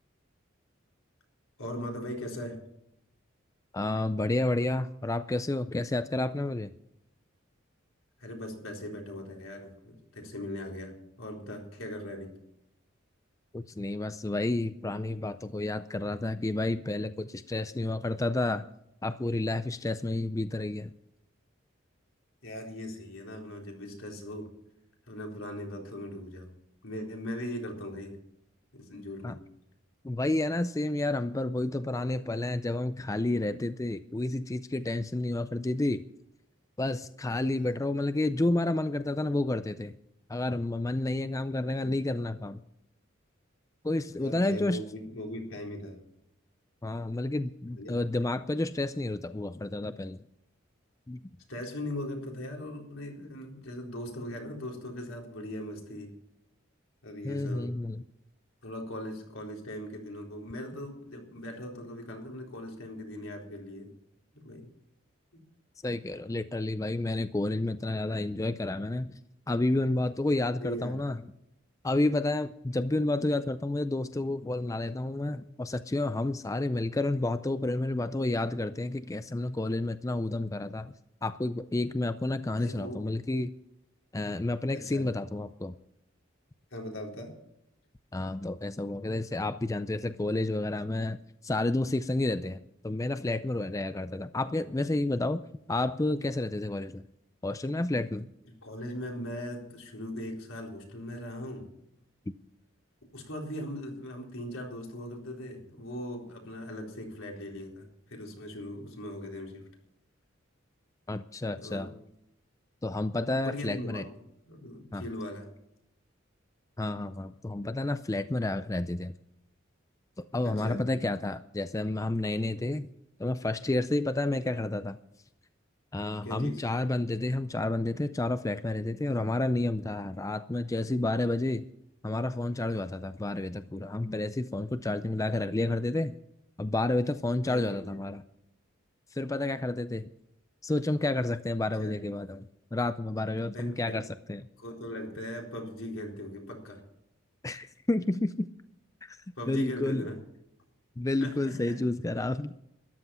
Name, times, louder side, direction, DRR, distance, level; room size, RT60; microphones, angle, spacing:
voice 1, 1.6-2.6 8.2-12.3 22.4-24.5 25.1-26.5 26.8-28.1 28.7-29.4 37.5-37.7 44.2-46.0 47.8-47.9 51.5-56.1 57.0-57.7 58.6-63.9 64.4-64.7 65.3-65.4 70.6-71.0 82.5-83.0 84.7-85.0 86.7-87.3 98.6-101.7 103.1-109.6 111.6-111.9 113.4-114.2 114.5-115.5 120.4-120.8 126.2-126.6 137.4-138.0 141.8-142.0 143.5-144.0 144.6-146.8 149.4-150.2 151.2-151.8, left 1 dB, 90° left, 0 dB, 4.0 m, -39 dB
voice 2, 3.7-6.7 13.5-18.6 19.0-20.9 29.2-29.4 30.0-36.0 36.8-39.9 40.3-42.6 43.8-44.8 46.8-50.2 51.1-51.2 57.2-58.0 65.8-69.2 69.5-71.2 71.8-80.9 81.2-83.5 84.1-85.8 88.1-91.2 91.4-95.4 95.7-97.0 97.4-98.3 111.1-111.9 112.8-114.0 114.9-115.0 116.8-119.1 120.2-122.9 123.2-125.0 125.9-131.7 132.0-136.1 136.6-138.2 139.1-140.1 140.6-144.4 147.4-148.5 149.0-149.2 149.5-150.1 151.0-152.5, left 2 dB, 15° left, 12 dB, 0.4 m, -30 dB
13.5 x 11.5 x 5.7 m, 0.78 s
head